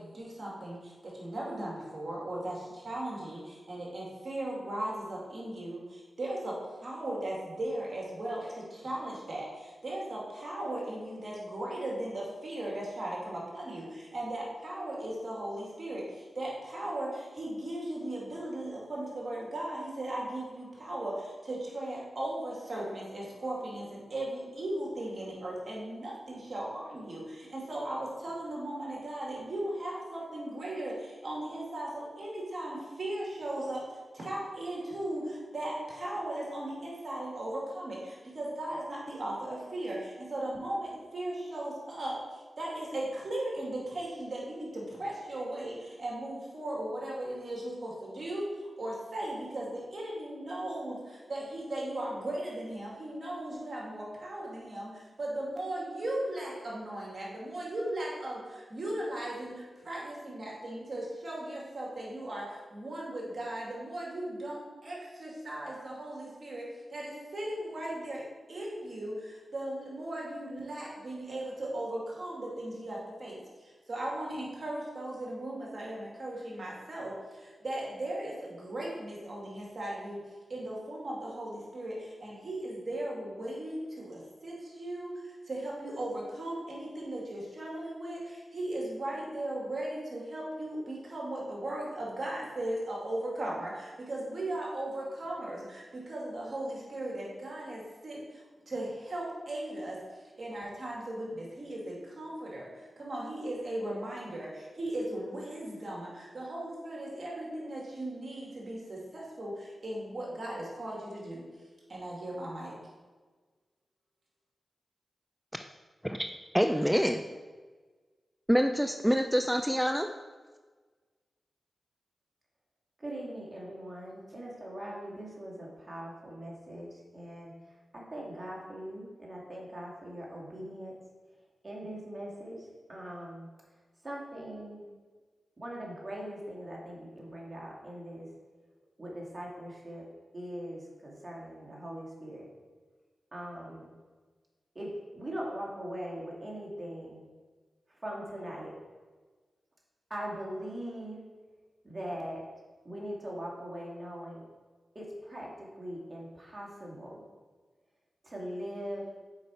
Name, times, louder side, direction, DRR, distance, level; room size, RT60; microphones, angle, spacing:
voice 1, 0.0-33.8 34.1-48.5 48.8-80.2 80.5-85.1 85.5-98.4 98.7-100.0 100.4-111.4 111.9-112.8, right 1 dB, 55° right, -4 dB, 2.5 m, -37 dB
voice 2, 116.5-117.3 118.5-120.1, equal, ahead, 6 dB, 0.4 m, -26 dB
voice 3, 123.0-126.9 127.1-127.5 128.1-130.9 131.6-132.6 132.9-133.5 134.0-134.8 135.6-138.3 139.0-140.1 140.3-142.5 143.3-143.9 144.8-147.2 148.0-148.7 150.1-151.2 151.8-152.4 152.8-154.4 154.9-155.5 155.8-157.2 158.2-159.1, equal, 35° right, -3 dB, 2.3 m, -41 dB
7.2 x 5.2 x 4.6 m, 1.4 s
cardioid pair, 55°, 0 cm